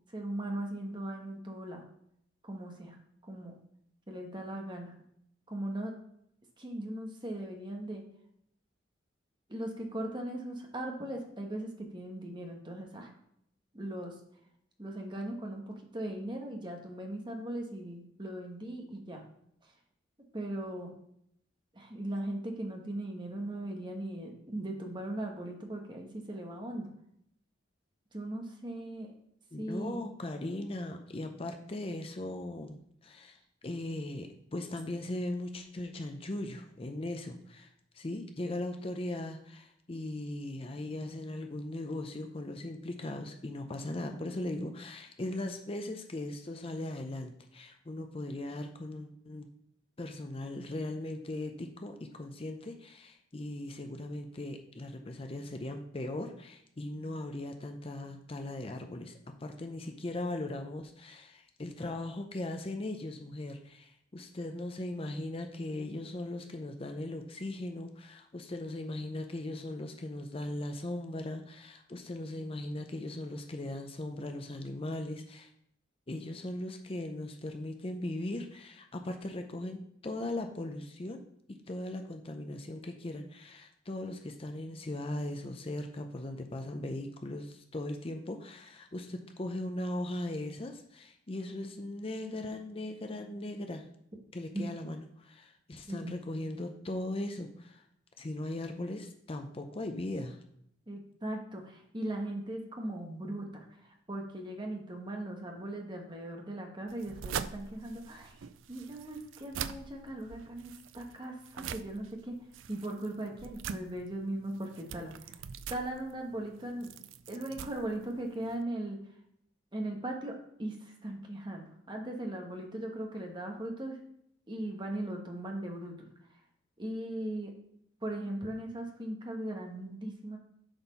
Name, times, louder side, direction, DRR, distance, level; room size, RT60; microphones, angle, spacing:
voice 1, 0.1-1.8 2.4-3.0 3.3-3.6 4.1-4.9 5.5-6.0 6.6-8.0 9.5-13.1 13.7-14.2 14.8-19.2 19.6-19.7 20.3-21.0 21.7-26.9 28.1-29.1 29.6-30.0 94.5-94.8 95.9-96.1 100.9-108.4 108.7-112.3 112.7-115.4 115.7-116.9 117.3-119.0 119.7-120.3 120.6-124.0 124.5-126.4 126.8-127.5 128.0-130.4, right 1 dB, 25° right, 2 dB, 1.2 m, -39 dB
voice 2, 29.5-32.8 33.0-37.7 37.9-49.5 50.0-75.5 76.1-81.2 81.5-93.8 94.3-97.8 98.2-100.4, left 1 dB, 30° left, 5 dB, 0.6 m, -39 dB
sound 1, 106.9-118.6, right 8 dB, 80° right, 0.4 m, -44 dB
7.9 x 4.3 x 5.5 m, 0.72 s
head